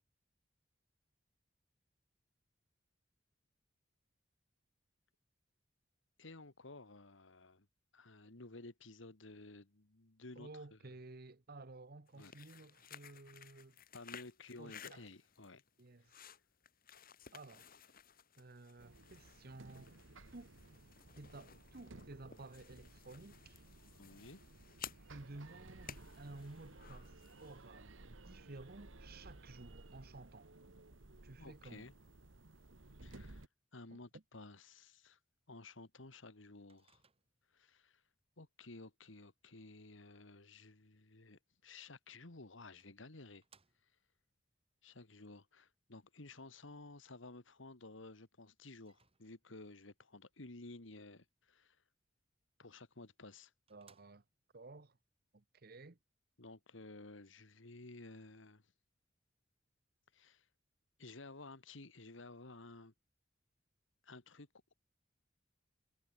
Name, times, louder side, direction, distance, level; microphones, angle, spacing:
voice 1, 6.2-7.7 7.9-10.8 12.1-12.3 13.9-15.6 24.0-24.4 31.4-31.9 33.0-33.4 33.7-35.2 35.5-37.0 37.5-38.0 38.4-43.4 44.8-51.8 52.6-53.5 56.4-58.6 60.1-60.5 61.0-62.9 64.0-64.7, left 2 dB, 80° left, 2.0 m, -54 dB
voice 2, 10.3-13.8 14.6-15.0 15.8-16.1 17.3-17.7 18.4-19.9 20.3-20.5 21.2-23.6 25.1-30.6 31.2-31.9 33.9-34.0 53.7-54.2 54.5-55.0 55.3-56.0, right 2 dB, 55° right, 1.1 m, -54 dB
sound 1, 12.1-27.7, left 8 dB, 50° left, 3.2 m, -57 dB
sound 2, 18.8-33.5, right 2 dB, 85° right, 1.7 m, -57 dB
Microwave oven, 36.7-37.6 41.9-42.0 42.8-44.2 48.8-49.7 52.8-52.9 53.3-53.4 53.7-54.5, right 6 dB, 30° right, 4.7 m, -71 dB
head